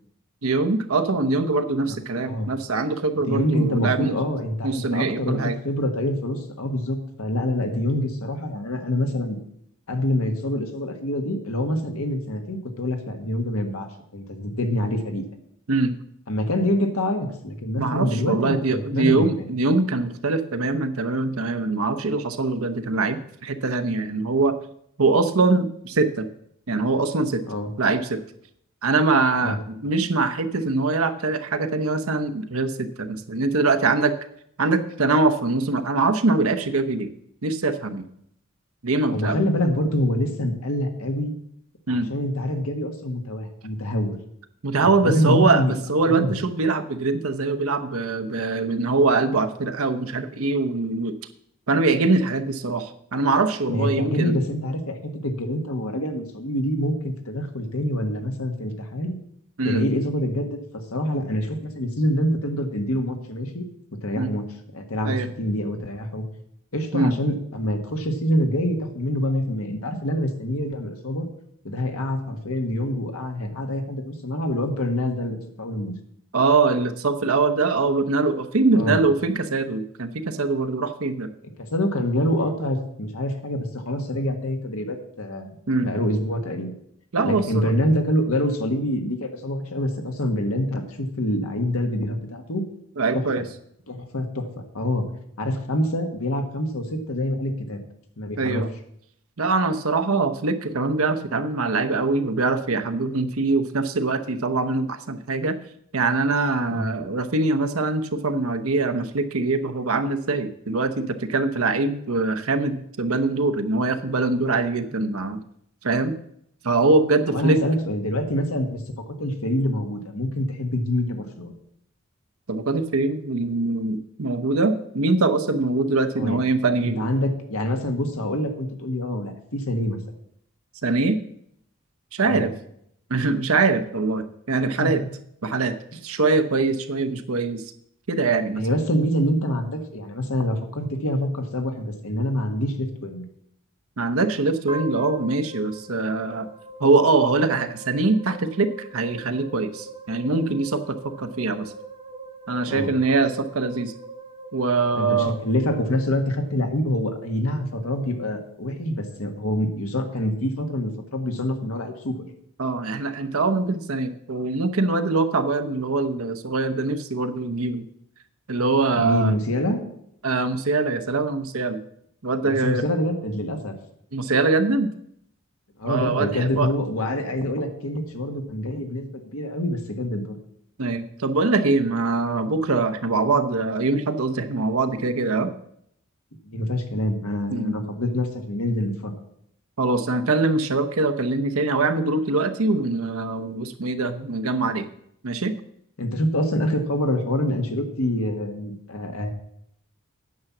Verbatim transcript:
ديونج، اه طبعا ديونج برضو نفس الكلام، اه نفس عنده خبره ديونج انت برضو، لاعب المفروض اه انت نص انت نهائي اكتر وكل واحد حاجه. خبره تقريبا في نص، اه بالظبط. فلا لا لا ديونج الصراحه يعني انا انا مثلا قبل ما يتصاب الاصابه الاخيره دي اللي هو مثلا ايه من سنتين كنت اقول لك لا ديونج ما ينفعش انت تبني عليه فريق، امم اما كان ديونج بتاع اياكس. لكن ما مثلا اعرفش دلوقتي والله، لا دي ديونج فعلا. ديونج كان مختلف تماما تماما تماما، ما اعرفش ايه اللي حصل له بجد، كان لعيب في حته ثانيه يعني. هو هو اصلا سته، يعني هو اصلا سته، اه لعيب سته. انا مع اه مش مع حته ان هو يلعب تا- حاجه تانيه مثلا غير سته، مثلا ان انت دلوقتي عندك عندك تنوع في النص. انا ما اعرفش ما بيلعبش جافي ليه، نفسي افهم ليه ما هو خلي بتلعب. بالك برضه هو لسه مقلق قوي، عشان انت عارف جابي اصلا متوه متهور. متهور، فكون بس ان هو هو بس هو الواد ده شوف بيلعب بجرينتا ازاي، وبيلعب ب- ب- بان هو قلبه على الفرقه ومش عارف ايه و... و- فانا بيعجبني الحاجات دي الصراحه، انا ما اعرفش ما هي والله، بتعجبني، يمكن. بس انت عارف حته الجرينتا وهو راجع من صليبي دي ممكن في تدخل تاني ولا مثلا في التحام تلاقيه امم الاصابه تتجدد. فالصراحه لا انا اشوف مثلا السيزون ده انت تفضل تديله ماتش ماشي وتريحه امم ماتش، يعني تلعبه ايوه. ستين دقيقه وتريحه قشطه، امم عشان اما تخش السيزون الجاي تاخد منه بقى مية في المية. انت عارف اللي انا مستنيه يرجع من الاصابه، وده هيقعد حرفيا ديونج وقعد هيقعد اي حد في نص الملعب، اللي هو برنال ده اللي اتصاب في اول الموسم. اه اللي اتصاب في الاول ده، اه برنالو فين؟ اه برنالو وفين كاسادو؟ كان في كاسادو برضه، راح فين ده؟ كاسادو كان جاله قطع مش عارف حاجه، بس خلاص رجع تاني تدريبات آه، امم بقاله اسبوع تقريبا. لا هو لكن الصراحه. برنال ده جاله جاله صليبي، دي كانت اصابه وحشه قوي. بس اصلا برنال انت هتشوف اللعيب ده الفيديوهات بتاعته لعيب تحفه كويس. تحفه تحفه. اه عارف خمسه بيلعب خمسه وسته زي ما قال الكتاب، ما ايوه. بيحرفش. لا انا الصراحه فليك كمان بيعرف يتعامل مع اللعيبه قوي، وبيعرف يحببهم فيه، وفي نفس الوقت يطلع منهم احسن حاجه. يعني اه انا رافينيا مثلا، شوف اما جه اما فليك جه هو بقى عامل ازاي دلوقتي. انت بتتكلم في لعيب خامه بالون دور، ان هو ياخد بالون دور عادي جدا مع، فاهم؟ فهو بجد طب انا هسالك فليك. سؤال دلوقتي، مثلا في الصفقات الفري اللي موجوده ممكن تحب تجيب مين لبرشلونه؟ طبقات الفريق موجوده مين؟ طب اصلا موجود دلوقتي ان اه هو يعني ينفع انت نجيبه؟ عندك يعني مثلا بص هقول لك وانت تقول لي اه ولا، في سانيه مثلا. ثانيه؟ مش اه عارف. مش عارف والله، يعني بحالات بحالات شوية كويس شوية مش كويس كده يعني ما هي مثلا. بس الميزه ان انت ما عندكش، يعني مثلا لو فكرت فيها فكر في سبب واحد بس، ان انا ما عنديش ليفت وينج. ما عندكش ليفت وينج، اه ماشي، بس آه هو اه هقول لك على حاجة، ثانية تحت فليك هيخليه كويس، يعني ممكن دي صفقة تفكر فيها مثلا. أنا شايف اه إن هي صفقة لذيذة. و انت مش هتكلفك وفي نفس الوقت خدت لعيب هو اي نعم فترات بيبقى وحش، بس هو يصنف كان في فتره من الفترات بيصنف ان هو لعيب سوبر. اه احنا انت اه ممكن ثانية، وممكن الواد اللي هو بتاع بايرن اللي هو الصغير ده، نفسي برضه نجيبه، اللي هو مين موسيالا؟ آه موسيالا. يا سلام يا موسيالا، الواد بس ده. موسيالا اتجدد للاسف. موسيالا جدد. اه اه جدد واد جدد حلو. هو، وعايز اقول لك كيميتش برضه كان جاي بنسبه كبيره قوي بس جدد برضه. ايوه طب بقول لك ايه، ما بكره احنا مع بعض، يوم الاحد قصدي، احنا مع بعض كده كده اه. دي ما فيهاش كلام، انا انا مم. فضيت نفسي عشان ننزل نتفرج. خلاص هنكلم الشباب كده وكلمني تاني، او اعمل جروب دلوقتي ون... واسمه ايه ده ونجمع عليه. ماشي. انت شفت اصلا اخر خبر الحوار ان انشيلوتي آه، آه،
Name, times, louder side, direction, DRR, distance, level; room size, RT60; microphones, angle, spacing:
voice 1, 0.4-4.2 4.6-5.6 15.7-15.9 17.8-24.6 25.0-26.2 26.7-27.4 27.8-28.2 28.8-34.1 34.6-37.1 37.4-38.0 38.8-39.4 41.9-42.1 44.6-51.2 51.7-54.3 59.6-59.9 64.2-64.3 65.0-65.3 66.9-67.1 76.3-81.3 85.7-85.9 87.1-87.7 93.0-93.5 98.4-98.7 99.4-105.5 105.9-115.4 115.8-116.2 116.6-117.6 122.5-127.1 130.8-131.2 132.1-132.5 133.1-135.0 135.4-135.7 136.0-137.6 138.1-138.8 144.0-146.5 146.8-151.7 152.5-153.9 154.5-155.3 162.6-167.8 168.5-169.4 170.2-171.8 172.2-172.8 174.1-174.9 175.8-176.7 180.8-185.5 187.5-187.7 189.8-194.9 195.2-195.5, right 3 dB, 85° right, 8 dB, 0.9 m, -23 dB
voice 2, 3.3-9.4 9.9-15.2 16.3-19.4 27.4-27.7 29.4-29.6 39.1-41.3 41.9-44.2 45.0-45.7 46.1-46.3 53.7-59.2 59.6-60.6 60.9-63.6 64.0-64.4 64.7-66.2 66.7-71.3 71.6-75.9 78.7-79.0 81.7-85.5 85.8-86.7 87.2-92.6 93.1-93.2 93.9-95.0 95.4-97.8 98.2-98.6 106.7-106.9 117.3-118.8 119.2-121.5 126.2-126.4 126.8-130.0 132.2-132.5 134.8-135.1 138.6-143.2 152.6-152.9 154.9-162.1 168.9-169.8 172.4-173.7 175.8-180.4 186.4-189.1 196.0-199.3, left 1 dB, 85° left, 5 dB, 1.6 m, -26 dB
sound 1, 144.7-156.9, right 2 dB, 25° right, 0.8 m, -41 dB
9.4 x 6.0 x 7.2 m, 0.72 s
head